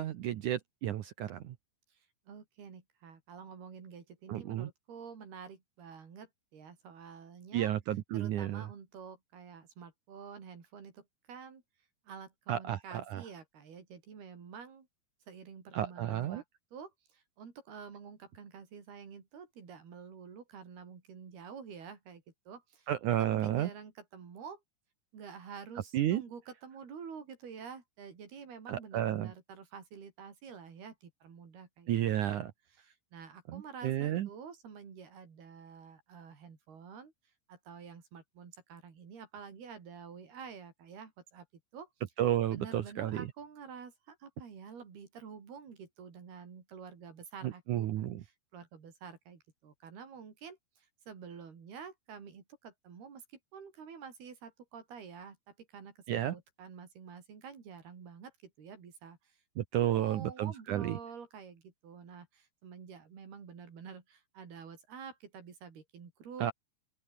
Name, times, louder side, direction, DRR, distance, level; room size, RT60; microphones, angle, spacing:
voice 1, 0.0-1.6 4.3-4.7 7.5-8.7 12.5-13.2 15.7-16.4 22.9-23.7 25.9-26.2 28.7-29.3 31.9-32.5 33.5-34.3 42.2-43.3 47.4-48.2 56.1-56.3 59.6-61.0 66.4-66.5, right 12 dB, 65° right, 2.3 m, -32 dB
voice 2, 1.9-7.7 8.1-11.6 12.1-14.9 15.3-16.4 16.7-22.9 23.2-24.6 25.1-31.9 32.2-32.5 32.8-37.1 37.5-41.5 41.7-41.9 42.5-59.4 59.7-66.5, right 6 dB, 90° right, 6.4 m, -49 dB
open air
omnidirectional pair, 4.3 m